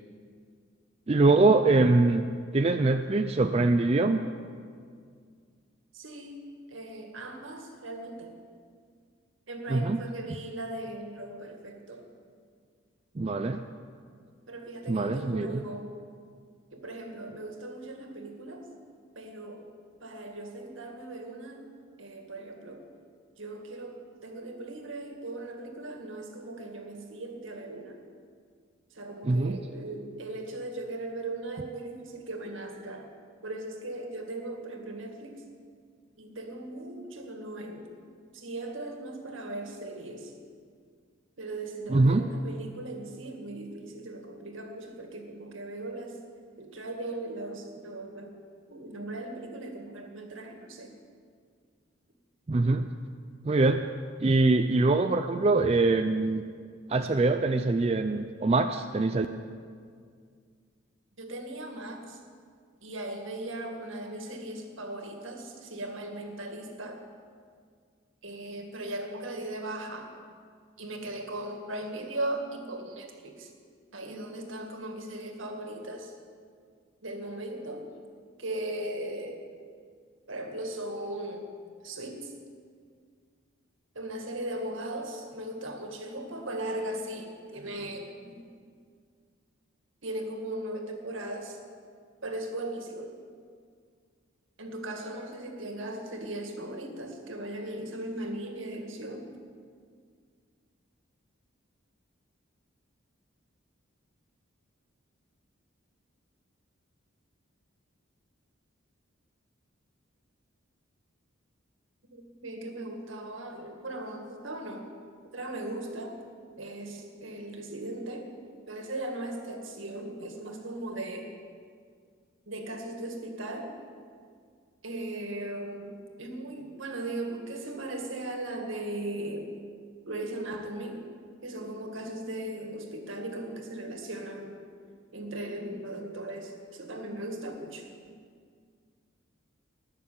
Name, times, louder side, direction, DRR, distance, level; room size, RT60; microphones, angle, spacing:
voice 1, 1.1-2.2 2.5-4.2 9.7-10.0 13.2-13.6 14.9-15.6 29.2-29.6 41.9-42.2 52.5-52.9 53.4-53.9 54.2-56.4 56.9-59.3, right 3 dB, 30° right, 7 dB, 0.4 m, -23 dB
voice 2, 5.9-6.4 6.7-8.3 9.5-12.1 14.5-16.0 16.7-18.7 19.2-19.7 20.0-21.7 22.0-22.8 23.4-28.0 28.9-33.1 33.4-35.4 36.2-38.0 38.3-40.3 41.4-46.2 46.6-48.3 48.7-50.9 61.2-62.2 62.8-67.0 68.2-70.1 70.8-73.5 73.9-76.1 77.0-77.9 78.4-79.4 80.3-81.5 81.8-82.3 84.0-88.4 90.0-91.6 92.2-93.1 94.6-99.3 112.1-114.9 115.3-116.2 116.6-118.3 118.7-121.4 122.5-123.8 124.8-129.6 130.1-131.1 131.4-134.6 135.1-138.1, right 1 dB, 75° right, 3 dB, 2.0 m, -38 dB
19.5 x 6.7 x 8.6 m, 2.1 s
head